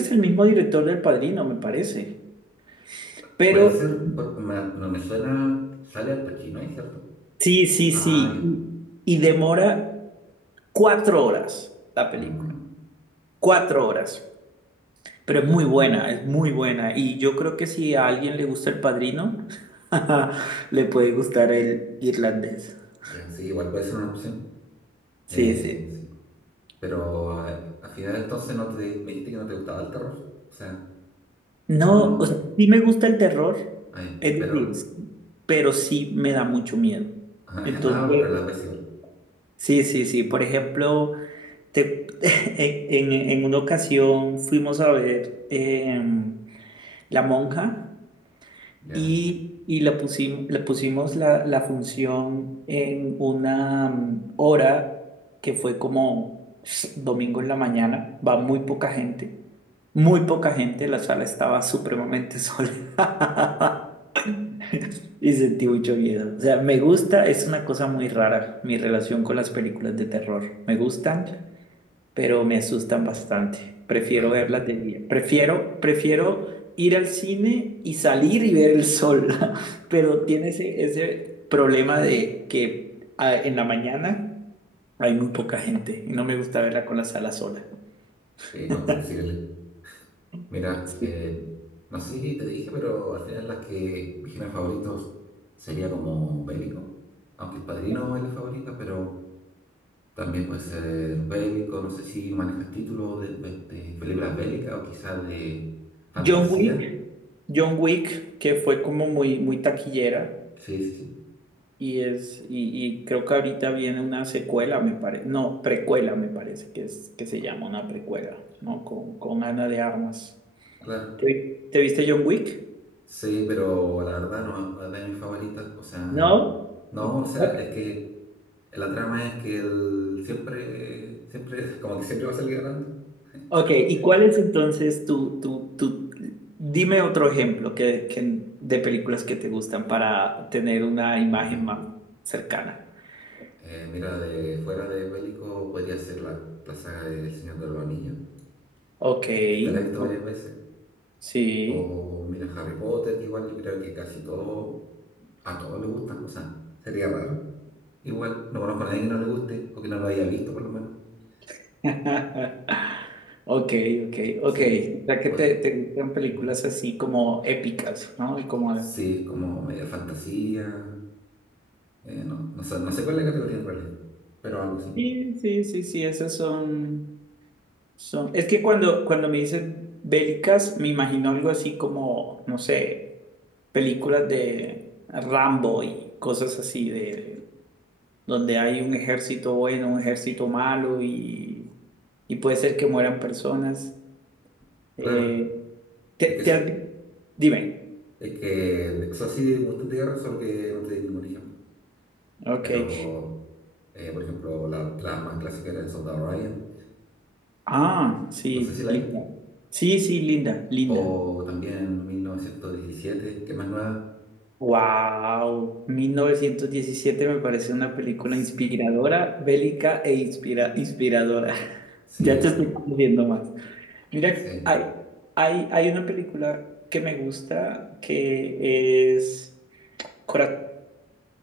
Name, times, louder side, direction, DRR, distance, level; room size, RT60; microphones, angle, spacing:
voice 1, 0.0-2.1 2.9-3.7 4.1-4.2 7.4-8.6 9.1-9.9 10.7-11.7 12.0-12.3 13.4-14.2 15.3-19.6 19.9-22.7 23.0-23.2 25.4-25.7 31.7-33.6 34.2-35.1 35.5-37.1 37.7-38.3 39.6-41.9 42.2-47.8 48.5-49.3 49.7-54.8 55.4-56.3 56.6-59.3 59.9-63.7 64.1-71.4 72.2-81.2 81.5-82.7 83.2-84.2 85.0-87.6 88.4-89.0 90.3-90.5 106.2-106.7 107.5-110.3 111.8-116.9 117.2-120.3 121.2-121.4 121.7-122.6 126.1-126.5 127.4-127.6 133.5-136.3 136.6-141.9 142.3-142.8 143.1-143.5 149.0-150.1 151.2-151.9 161.5-161.6 161.8-168.9 175.0-177.0 178.0-183.0 183.7-184.8 185.1-187.4 188.3-191.7 192.3-193.8 195.0-195.4 196.2-196.7 197.4-197.7 202.4-203.0 207.7-209.2 209.7-211.0 214.6-221.8 222.2-224.9 225.4-226.6 226.9-229.5 230.0-230.5, right 2 dB, 25° right, 8 dB, 0.4 m, -22 dB
voice 2, 3.5-5.6 5.8-7.0 7.9-8.4 12.1-12.7 23.1-24.4 25.3-25.8 26.8-30.2 30.5-30.8 31.8-32.2 33.9-34.1 34.4-34.7 37.5-38.8 48.8-49.1 74.1-74.3 88.5-89.4 89.8-90.0 90.5-91.4 91.9-95.0 95.6-96.8 97.4-99.1 100.2-105.6 106.1-106.3 106.5-106.8 110.6-111.1 120.8-121.1 123.1-126.4 126.9-127.9 128.7-132.9 133.3-133.4 141.3-141.6 143.6-146.3 146.7-148.2 149.6-150.5 151.7-154.7 155.4-156.5 156.8-157.4 158.0-160.9 164.6-164.7 165.3-165.4 166.3-166.5 168.8-170.9 172.0-173.9 174.4-174.9 195.0-195.3 196.4-196.5 198.2-201.5 202.6-203.2 203.9-206.6 208.5-209.0 210.9-214.0 218.3-218.4 222.1-222.5 224.4-224.6, equal, 10° left, -2 dB, 1.6 m, -30 dB
13.0 x 4.7 x 2.3 m, 1.0 s
head